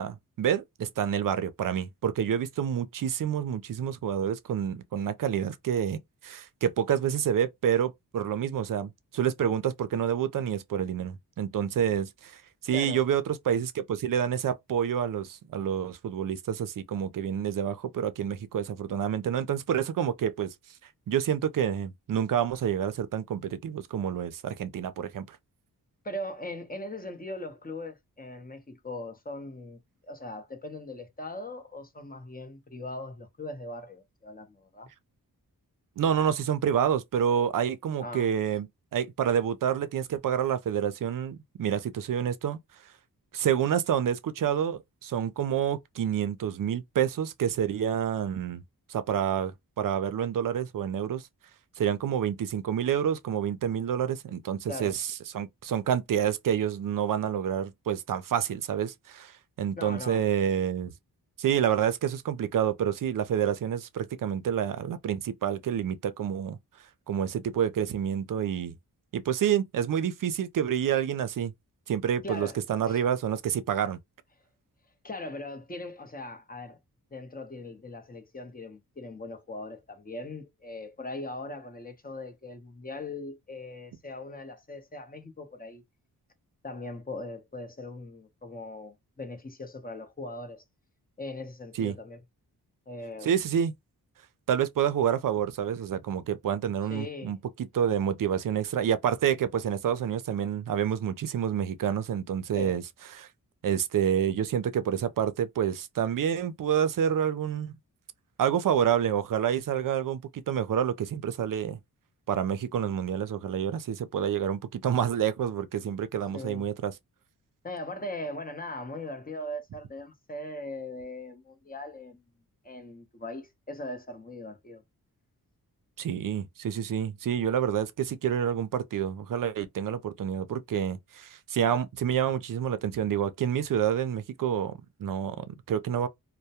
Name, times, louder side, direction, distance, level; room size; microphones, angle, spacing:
voice 1, 0.0-20.5 21.1-25.4 36.0-38.7 38.9-42.6 43.3-48.6 48.9-49.5 49.8-51.3 51.8-55.1 55.3-60.9 61.4-66.6 67.1-68.7 69.1-71.5 71.9-74.0 91.8-91.9 93.2-93.7 94.5-102.8 103.2-103.3 103.6-107.7 108.4-111.8 112.3-116.9 126.0-134.7 135.0-136.1, right 9 dB, 55° right, 0.5 m, -28 dB
voice 2, 12.7-13.0 26.0-34.9 38.0-38.3 54.7-54.9 59.8-60.2 72.2-72.6 72.9-73.0 75.0-76.8 77.1-85.8 86.6-90.6 91.2-92.2 92.9-93.4 96.9-97.3 102.5-102.8 116.3-116.7 117.6-122.2 122.6-124.8, left 1 dB, 25° left, 0.7 m, -40 dB
2.2 x 2.1 x 2.8 m
cardioid pair, 55°, 39 cm